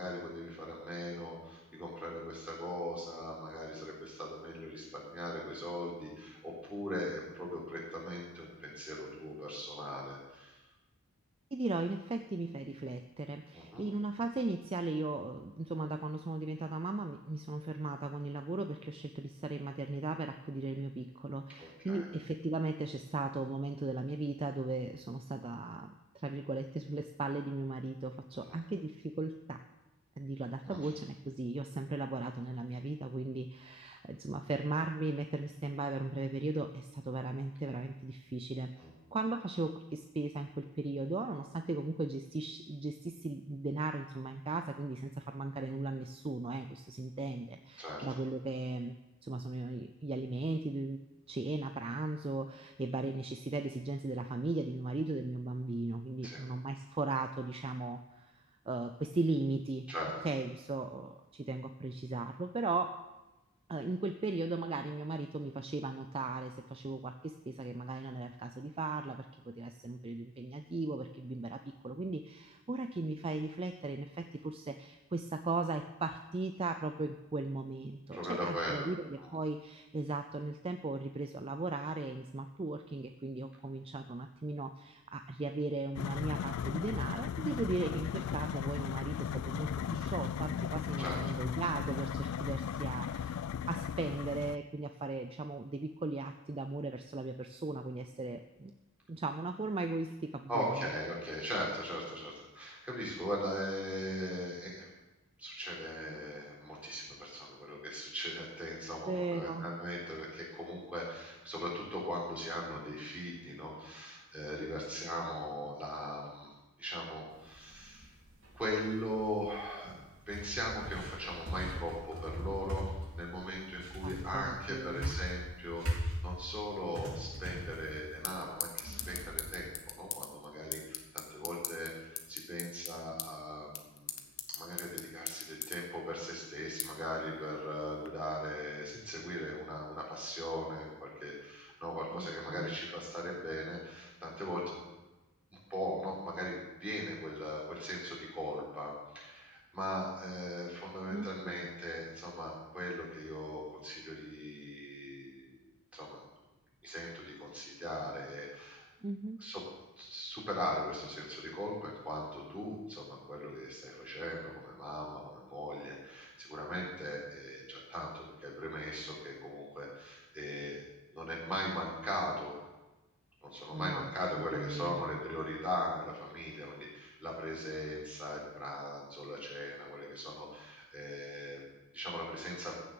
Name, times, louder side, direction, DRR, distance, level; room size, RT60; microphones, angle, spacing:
voice 1, 0.0-10.6 13.5-13.9 21.6-22.0 28.5-28.6 30.6-30.9 38.8-38.9 47.8-48.0 56.2-56.4 59.9-60.1 78.1-78.9 79.2-79.3 91.0-91.2 100.5-104.9 105.4-116.5 116.8-118.1 118.5-120.0 120.3-134.1 134.5-144.8 145.7-155.6 155.9-156.2 156.8-158.8 159.4-159.6 160.0-172.6 173.4-181.7 181.9-182.8, equal, 5° right, -5 dB, 3.9 m, -40 dB
voice 2, 11.5-29.6 30.2-49.0 49.2-51.0 51.3-59.9 60.2-63.0 63.7-93.4 93.7-98.7 99.1-100.9 109.1-109.7 124.0-125.2 142.1-142.8 151.1-151.7 159.0-159.5 173.7-174.1 174.5-175.0, right 2 dB, 25° right, 8 dB, 0.4 m, -37 dB
sound 1, 86.0-94.6, left 8 dB, 85° left, 0.3 m, -36 dB
sound 2, 117.3-129.9, equal, 60° right, 4.3 m, -41 dB
mysound Regenboog Abdillah, 127.6-138.1, left 10 dB, 70° left, 1.1 m, -44 dB
15.0 x 6.9 x 6.8 m, 1.1 s
head